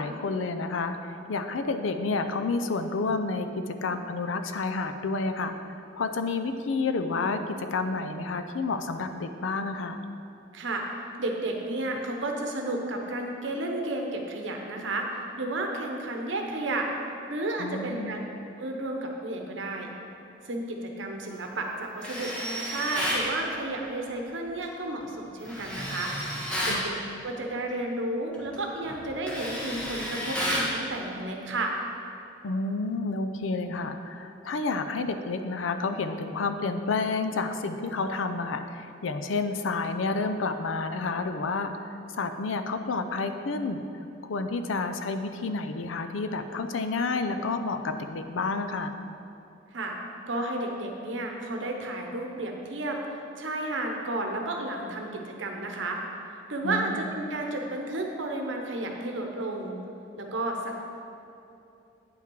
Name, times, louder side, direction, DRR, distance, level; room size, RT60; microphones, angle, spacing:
voice 1, 0.0-10.0 17.6-18.2 26.7-26.9 32.4-43.8 44.2-49.0 56.6-57.0, left 3 dB, 90° left, 8 dB, 0.5 m, -30 dB
voice 2, 10.5-10.8 11.2-16.9 17.3-18.2 18.6-19.9 20.4-26.1 26.6-26.9 27.2-31.8 49.7-50.0 50.3-53.0 53.4-56.0 56.3-59.8 60.2-60.8, right 2 dB, 75° right, 2 dB, 0.9 m, -32 dB
Tools, 22.0-23.3 25.4-26.8 28.3-28.5 28.9-30.7, equal, 5° left, 1.4 m, -31 dB
8.8 x 5.8 x 4.6 m, 2.8 s
head